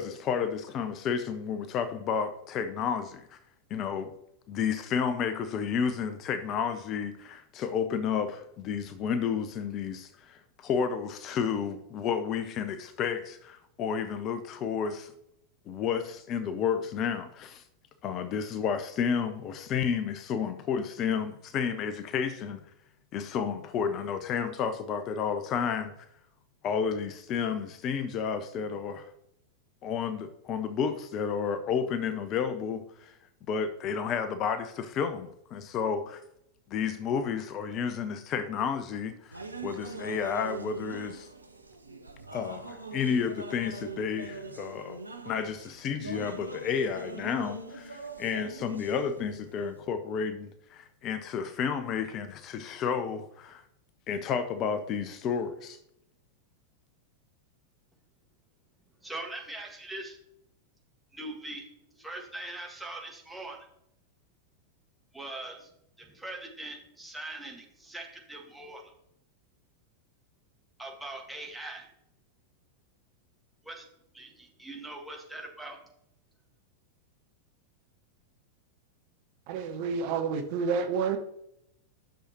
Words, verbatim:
As part of this conversation, when we're talking about technology, you know, these filmmakers are using technology to open up these windows and these portals to what we can expect or even look towards what's in the works now. Uh, this is why STEM or STEAM is so important. STEM, STEAM education is so important. I know Tam talks about that all the time. All of these STEM and STEAM jobs that are on the, on the books that are open and available, but they don't have the bodies to fill them. And so these movies are using this technology, whether it's A I, whether it's uh, any of the things that they, uh, not just the C G I, but the A I now, and some of the other things that they're incorporating into filmmaking to show and talk about these stories. So let me ask you this, New V. First thing I saw this morning was the president signed an executive order about A I. What's, you know, what's that about? I didn't read all the way through that one.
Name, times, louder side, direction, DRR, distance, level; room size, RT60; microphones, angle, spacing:
voice 1, 0.0-3.4 3.7-4.1 4.5-15.1 15.7-17.6 18.0-22.6 23.1-25.9 26.6-29.1 29.8-33.1 33.5-36.2 36.7-41.3 42.3-53.6 54.1-55.8, left 6 dB, 35° left, 10 dB, 0.6 m, -31 dB
sound 1, 39.3-49.8, right 3 dB, 80° right, 0.7 m, -43 dB
voice 2, 59.0-60.2 61.1-63.7 65.1-65.7 66.0-68.9 70.8-71.9 73.6-73.9 74.1-75.8, right 2 dB, 5° right, 0 dB, 1.7 m, -41 dB
voice 3, 79.5-81.2, right 5 dB, 45° right, 6 dB, 0.9 m, -29 dB
10.0 x 6.4 x 2.9 m, 0.76 s
figure-of-eight pair, 90°, 0 cm